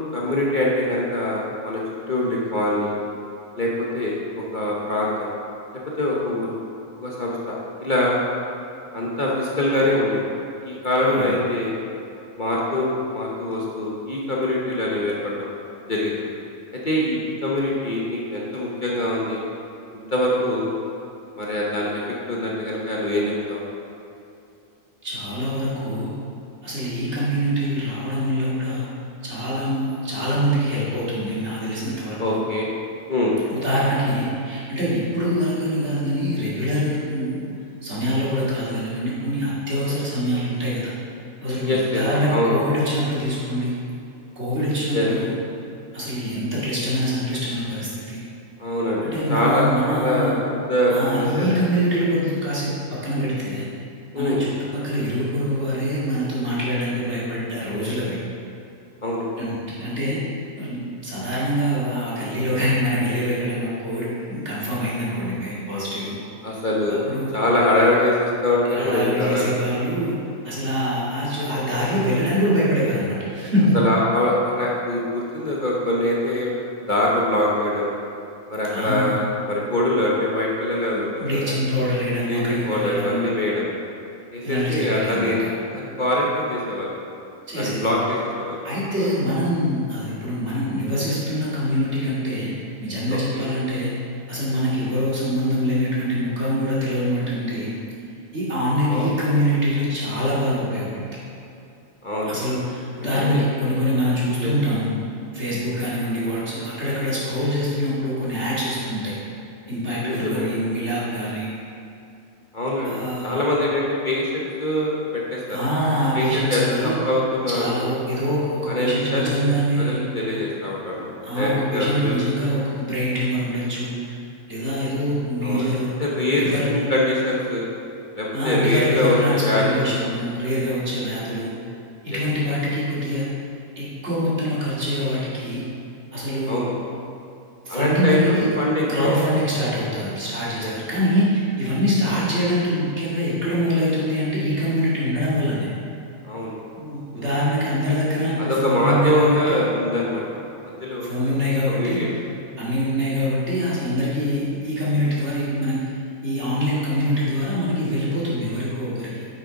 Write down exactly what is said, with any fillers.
Community అంటే గనక మన చుట్టూ ఉండే కాలనీ, లేకపోతే ఒక ప్రాంతం, లేకపోతే ఒక ఊరు, ఒక సంస్థ ఇలా అంతా ఫిజికల్‌గానే ఉండేది. ఈ కాలంలో అయితే మారుతూ, మారుతూ వస్తూ ఈ కమ్యూనిటీలనేవి ఏర్పడడం జరిగింది. అయితే ఈ ఈ కమ్యూనిటీ నీకు ఎంత ముఖ్యంగా ఉంది? ఇంతవరకు మరి దాని ఎఫెక్ట్ ఉందంటే గనక నువ్వేం చెప్తావు? చాలా వరకు అసలు ఈ కమ్యూనిటీ రావడం వల్ల గూడా చాలా చాలా మందికి హెల్ప్ అవుతుంది నాకు తెలిసినంత వరకు. ఓకే. హ్మ్. ఉదాహరణకి అంటే ఎప్పుడు గనకని కాదు గానీ రెగ్యులర్ హ్మ్, సమయాల్లో గూడా కాదు గానివ్వండి, కొన్ని అత్యవసర సమయాలుంటాయి గదా! అసలు యెస్. యెస్. ఉదాహరణకి అవును. కోవిడ్ వచ్చినప్పుడు తీసుకోండి. కోవిడ్ వచ్చినప్పుడు యెస్. అసలు ఎంత క్లిష్టమైన, సంక్లిష్టమైన పరిస్థితి. అవునండి. అంటే మన చాలా మన చాలా పెద్ద ఆ! సమస్య ఈ అది. కమ్యూనిటీల వరకు కాసేపు పక్కన పెడితే, మన హ్మ్. చుట్టుపక్కల ఇరుగు పొరుగు వారే మనతో మాట్లాడడానికి భయపడ్డ రోజులవి. అవును. అంట్ అంటే హ్మ్, సాధారణంగా ఆ గల్లీలో గాని, మన గల్లీలో ఎవరికైనా కోవిడ్ కన్ఫర్మ్ అయిందనుకోండి మే పాజిటివ్. అసలు అప్పుడు చాలా హడావిడి చేసేస్తా ఉంటారు. హడావిడి ఇంకా చేసేవాళ్ళు. అసలా ఆ చు ఆ దారిలో వెళ్ళడానికి కూడా భయపడేవారనమాట. అసల ఆహ్, నాకు గు గుర్తుంది ఒక కొన్నైతే దారులు బ్లాక్ జేయడం. ఆ! మరక్కడ మరి పొడులు అంటే వైట్ కలర్‌లో అవి ఉంటాయి గదా! బ్లీచింగ్ పౌడర్ ఎయడము, బ్లీచింగ్ అక్కడికి పౌడర్ వెళ్ళడము, ఇవన్నీ వేయడం. ఏసేసి ఇలాంటివి దాన్ని చేయారనమాట. దాన్ని క్వారంటైన్ చేసేవాళ్ళు. దాన్ని బ్లాక్ చేసేవాళ్ళు. చేసి ఉంచేవాళ్ళు. అయితే మనం ఆహ్, ఇప్పుడు మనం నివసిస్తున్న కమ్యూనిటీ కంటే నిజంగా ఓకే. చెప్పాలంటే అసలు మనకెవరో సంబంధం లేనటువంటి ముఖం గూడా తెలవనటువంటి ఈ ఆన్‌లైన్ ఈ అవును. కమ్యూనిటీలు చాలా బాగా ఉపయోగపడతాయి. అవునండి. అసలు నిజమే. ఉదాహరణకి కొన్ని కొన్ని మనం చూస్తూ యెస్. ఉంటాము. ఫేస్‌బుక్ గానివ్వండి, వాట్సాప్ అక్కడక్కడ స్క్రోల్ చేస్తున్నప్పుడు కొన్ని యాడ్స్ వస్తూ ఉంటాయి. ఇంపాక్ట్‌ఫుల్ నిజమే. గాని, మిలాప్ గాని అవునండి. ఆహ్, చాలామందేంటంటే పేషెంట్స్ పెట్టేస్తారు. ఆ! పేషెంట్స్ ఎలా పేషెంట్స్‌కి సఫర్ అవుతున్నారు చాలా ఏదో ఒక ఒక అనే పేషెంట్‌కి విషయాన్ని నిజంగానే ప్రజలకు తెలియజేస్తా ఉంటారన్నమాట. ఆ! ఒక డైరెక్ట్‌గా పేషెంట్‌కి పిల్లలకి. నిజంగా ఒక బ్రెయిన్ ట్యూమర్ ఉండొచ్చు. లేదా ఏదో అవును. మేజర్ అంటే రేర్ లివర్ స్కిన్ కండిషన్స్ ఆ! లేకపోతే లివర్ రేర్‌గా లివర్ వచ్చే వ్యాధులు. ట్రాన్స్‌ప్లాంటేషన్ రేర్‌గా వచ్చే వ్యాధులు. యెస్. ఇటువంటి వాటికి కొద్దిగా ఎక్కువ మొత్తంలో ఖర్చయ్యే వాటికి అసలు అవును. అలాంటి ఫండింగ్ టైంలో అనేది ఫండింగ్ క్రౌడ్ అవును. ఫండింగ్ స్టార్ట్ అవుతారు. Start yes. చేస్తారు. కానీ ఇవన్నీ స్టార్ట్ చేయడానికి ముఖ్యంగా ఎక్కడ మొదలైతుంది అంటే ఈ కమ్యూనిటీ ఉండడం వల్లనే. అవును. ఉ ఉదాహరణకి అందరి దగ్గర ఇప్పుడు అదొక ఫోన్‌లున్నాయి మాధ్యమంగా కాబట్టి ఉందన్నమాట. మధ్యలో ఫోన్‌లున్నాయి ఒక కాబట్టి, మీడియం. అన్నీ ఉన్నాయి గాబట్టి అసలందరికీ ఈ కమ్యూనిటీ ద్వారా ఈ మనకి ఈ ఆన్‌లైన్ కమ్యూనిటీ ద్వారా మనకి వెళ్ళిపోతుంది ఎవరికో ఒకరికి.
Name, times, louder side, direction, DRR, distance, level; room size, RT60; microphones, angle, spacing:
voice 1, 0.1-1.8 2.1-3.0 3.6-4.1 4.5-5.3 6.0-6.6 7.0-8.2 8.9-10.3 10.6-11.8 12.4-15.5 15.9-16.2 16.7-19.4 20.1-20.7 21.4-22.0 22.3-23.6 32.2-32.7 33.1-33.3 41.6-42.0 42.3-42.6 44.9-45.1 48.6-50.3 50.7-51.6 54.1-54.4 59.0-59.3 66.4-69.5 73.7-76.6 76.9-77.9 78.5-81.6 82.2-83.7 84.3-85.4 85.7-86.9 87.6-88.6 89.0-89.1 93.1-93.5 98.9-99.1 102.0-102.4 103.0-103.4 104.4-104.5 110.0-110.5 112.5-115.6 116.1-117.8 118.7-122.5 125.4-125.7 126.0-126.4 126.7-127.7 128.1-129.9 132.1-132.2 136.5-136.7 137.7-139.1 140.6-140.7 146.2-146.6 148.4-150.2 150.6-151.1 151.7-152.1, left 1 dB, 40° left, -4 dB, 1.1 m, -23 dB
voice 2, 11.0-11.4 25.0-26.1 26.6-28.9 29.2-32.4 33.5-37.5 37.8-40.9 41.4-43.7 44.4-45.3 45.9-48.2 49.0-50.4 50.9-53.7 54.1-58.2 59.4-60.2 60.6-66.1 67.1-67.3 68.7-70.2 70.4-73.8 78.7-79.2 81.2-83.3 84.4-85.5 87.5-88.0 88.6-92.5 92.8-93.9 94.3-97.7 98.3-101.2 102.3-104.9 105.3-109.1 109.7-111.5 112.9-113.5 115.5-116.9 117.5-120.0 121.2-124.1 124.5-125.9 126.3-126.9 128.3-131.5 132.0-133.3 133.8-135.6 136.1-136.6 137.6-138.5 138.9-145.7 146.7-149.6 151.0-152.0 152.6-155.9 156.2-159.3, equal, 55° right, -8 dB, 2.7 m, -24 dB
7.6 x 6.5 x 5.2 m, 2.6 s
omnidirectional pair, 1.4 m